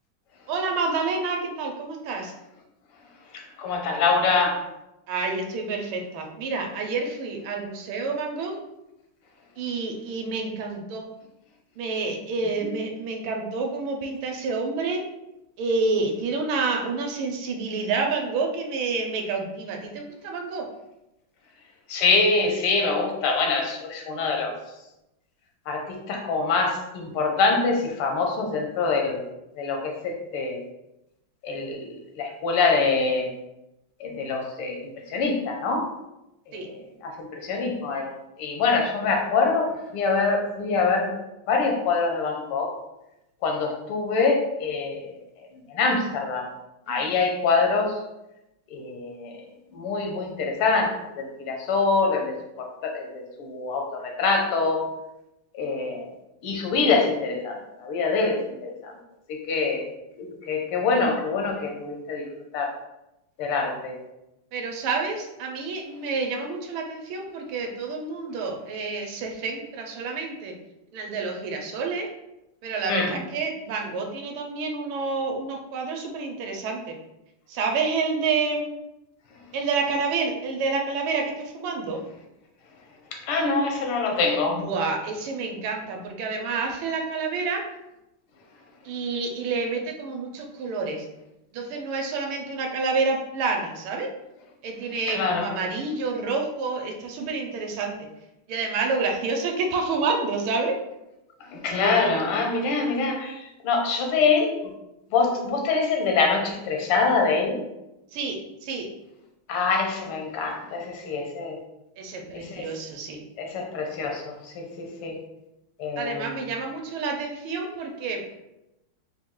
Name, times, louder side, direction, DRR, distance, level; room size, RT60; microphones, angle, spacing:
voice 1, 0.5-2.3 5.1-8.5 9.6-11.1 11.8-15.0 15.6-20.7 36.5-36.7 46.9-47.1 64.5-70.5 70.9-72.1 72.6-76.9 77.5-78.7 79.5-82.0 84.5-87.6 88.8-91.1 91.5-94.1 94.6-97.9 98.5-100.7 108.1-108.9 112.0-113.2 116.0-118.3, right 4 dB, 75° right, 2 dB, 1.4 m, -28 dB
voice 2, 3.3-4.7 12.6-12.7 21.9-24.6 25.7-29.2 29.6-30.6 31.4-33.3 34.0-35.9 36.5-38.1 38.4-41.2 41.5-42.7 43.4-45.2 45.5-46.5 46.9-48.0 48.7-49.4 49.7-54.9 55.5-56.0 56.4-58.9 59.3-59.9 60.2-62.3 62.5-62.8 63.4-64.0 72.9-73.2 83.1-84.6 95.1-95.5 101.4-104.7 105.1-107.6 109.5-111.6 112.3-112.7 113.4-115.2 115.8-116.4, left 4 dB, 80° left, 3 dB, 1.6 m, -25 dB
4.5 x 2.3 x 3.7 m, 0.92 s
omnidirectional pair, 2.3 m